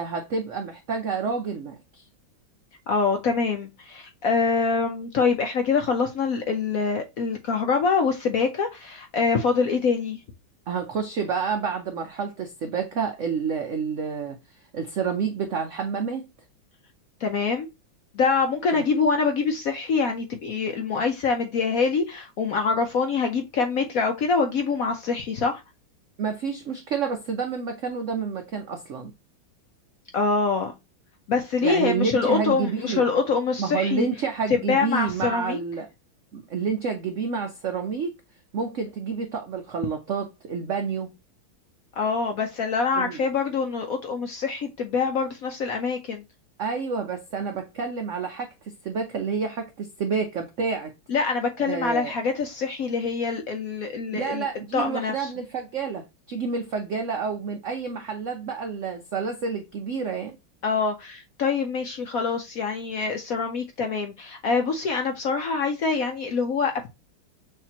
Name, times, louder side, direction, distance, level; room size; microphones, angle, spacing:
voice 1, 0.0-2.1 10.7-16.3 26.2-29.1 31.6-33.0 33.6-35.9 36.3-38.1 38.5-41.1 43.0-43.2 46.6-50.9 51.7-52.1 54.1-60.4, right 5 dB, 90° right, 0.6 m, -29 dB
voice 2, 2.9-10.2 17.2-17.7 18.1-25.6 30.1-30.7 31.3-34.1 34.5-35.6 42.0-46.2 51.1-54.5 54.7-55.3 60.6-66.9, left 5 dB, 65° left, 0.8 m, -25 dB
6.5 x 2.9 x 2.8 m
omnidirectional pair, 2.2 m